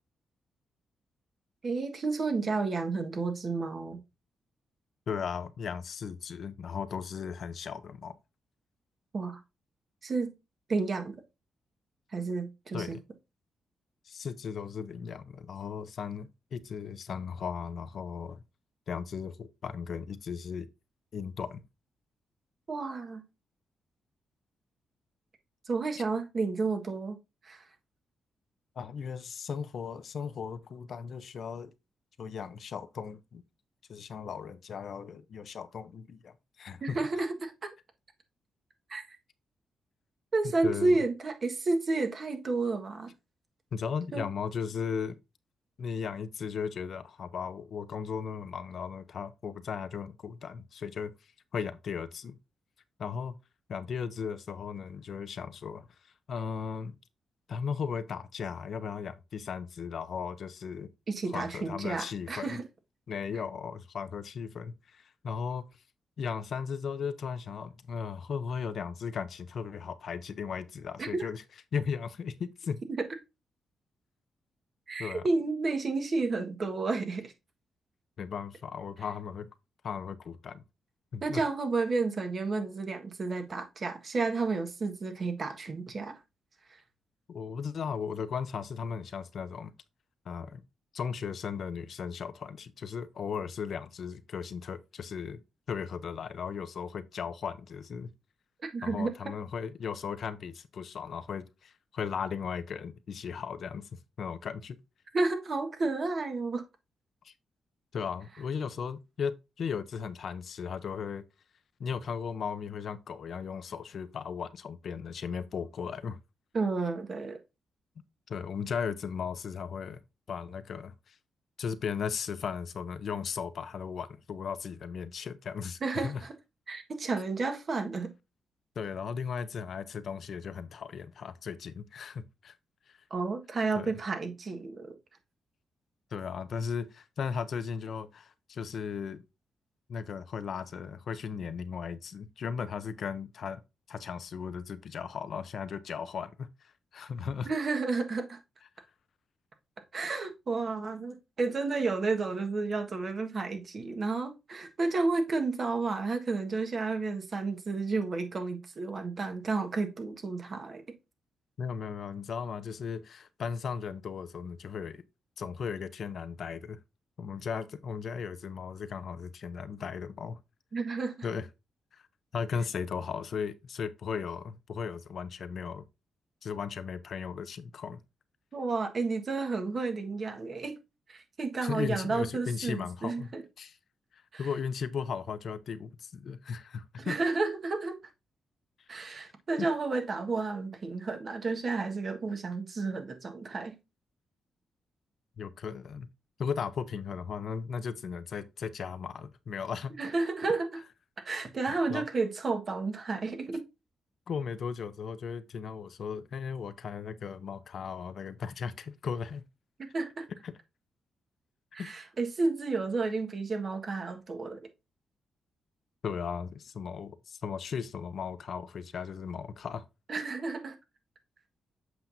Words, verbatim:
诶，听说你家有养很多只猫。对啊，养四只，然后都是很小的猫。哇，是领养的还是就是对，四只都是领养的，然后三一只三花，然后两只虎斑跟一只是英短。哇，怎么会想要领这么多？啊，因为生活生活孤单，就需要有养小动物，就是像老人家要有有小动物一样。那三只对，也太，诶四只也太多了吧？你知道养就猫就是你养一只就会觉得，好吧，我我工作那么忙，然后呢，它我不在，它就很孤单，所以就会养第二只。然后养第二只的时候呢，你就会想说，嗯，他们会不会打架？要不要养第三只？然后就是一起打缓和他们的群架。气氛，没有缓和气氛。然后养三只之后，就突然想到，嗯、会不会有两只感情特别好排挤另外一只啊？所以就又养了一只。对啊，你内心戏很多诶。没办法，我怕他们会怕他们会孤单。那这样会不会变成原本只是两只在打架，现在他们有四只可以打群架？我不知道，我的观察是他们很像是那种呃中学生的女生小团体，就是偶尔是两只个性特就是特别合得来，然后有时候会交换，就是然后他们会有时候看彼此不爽，然后会会拉另外一个人一起好这样子那种感觉。好可爱哦！对啊，我有时候因为因为有一只很贪吃，它就会，你有看过猫咪会像狗一样用手去把碗从别人的前面拨过来吗？嗯，对。对，我们家有一只猫是它会把那个，就是别人在吃饭的时候呢，用手把它的碗撸到自己的面前这样子。你抢人家饭了。对，然后另外一只很爱吃东西的就很讨厌它，最近。哦，他要被对排挤了。对啊，但是但是它最近就就是那个会拉着会去黏另外一只，原本它是跟它它抢食物的只比较好，然后现在就交换了。哇，哎、真的有那种就是要准备被排挤，然后那这样会更糟吧？他可能就现在会变成三只去围攻一只，完蛋，刚好可以堵住他、哎，没有没有没有，你知道吗？就是班上人多的时候呢，就会有一总会有一个天然呆的。我们家我们家有一只猫是刚好是天然呆的猫，对，它跟谁都好，所以所以不会有不会有完全没有就是完全没朋友的情况。哇，哎、你真的很会领养哎，可以刚好运气我养到这运气四只。蛮好的，如果运气不好的话，就要第五只了。那这样会不会打破他们平衡啊？就现在还是一个互相制衡的状态。有可能。如果打破平衡的话，那那就只能再再加码了，没有啦。等下他们就可然后以凑帮派。过没多久之后，就会听到我说：“哎、我开了那个猫咖哦，那个大家可以过来。”哎、四只有时候已经比一些猫咖还要多了耶。对啊，什么什么去什么猫咖，我回家就是猫咖。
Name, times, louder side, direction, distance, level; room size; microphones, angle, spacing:
voice 1, 1.6-4.0 9.1-9.4 10.0-10.3 10.7-11.1 12.1-13.0 22.7-23.2 25.7-27.2 27.4-27.6 36.8-37.7 38.9-39.2 40.3-43.1 44.1-44.3 61.1-62.7 71.0-71.3 72.9-73.1 74.9-77.3 81.2-86.2 98.6-99.1 105.1-106.6 116.5-117.4 125.8-126.3 126.7-128.1 133.1-134.9 147.4-148.4 149.9-160.8 170.7-171.3 178.5-180.7 181.1-183.4 184.3-184.5 187.0-188.0 188.9-193.8 200.0-200.8 201.2-203.6 209.8-210.3 211.7-214.6 220.1-220.8, right 3 dB, 50° right, 1.5 m, -31 dB
voice 2, 5.1-8.1 12.7-13.0 14.1-18.4 18.9-20.7 21.1-21.6 28.8-31.7 32.2-33.4 33.9-37.0 40.4-41.0 43.7-45.2 45.8-51.1 51.5-52.4 53.0-53.4 53.7-55.9 56.3-56.9 57.5-60.9 61.3-62.6 63.1-65.6 66.2-71.4 71.7-72.8 75.0-75.3 78.2-79.5 79.8-80.6 81.1-81.4 87.3-89.7 90.3-90.6 90.9-95.4 95.7-98.1 98.8-103.8 104.2-104.8 107.2-107.3 107.9-111.2 111.8-116.2 118.3-120.0 120.3-121.2 121.6-126.2 128.8-132.6 132.9-133.0 133.8-133.9 136.1-139.2 139.9-143.6 143.9-147.5 161.6-165.0 165.4-166.8 167.2-170.4 171.2-171.5 171.9-172.0 172.3-175.8 176.4-178.0 181.6-183.3 183.6-183.8 184.1-187.1 189.6-189.7 195.4-196.1 196.4-199.9 201.6-202.0 204.3-209.4 210.4-210.5 211.8-212.0 216.0-219.8, left 6 dB, 65° left, 0.6 m, -36 dB
7.8 x 5.7 x 2.7 m
cardioid pair, 60°, 0 cm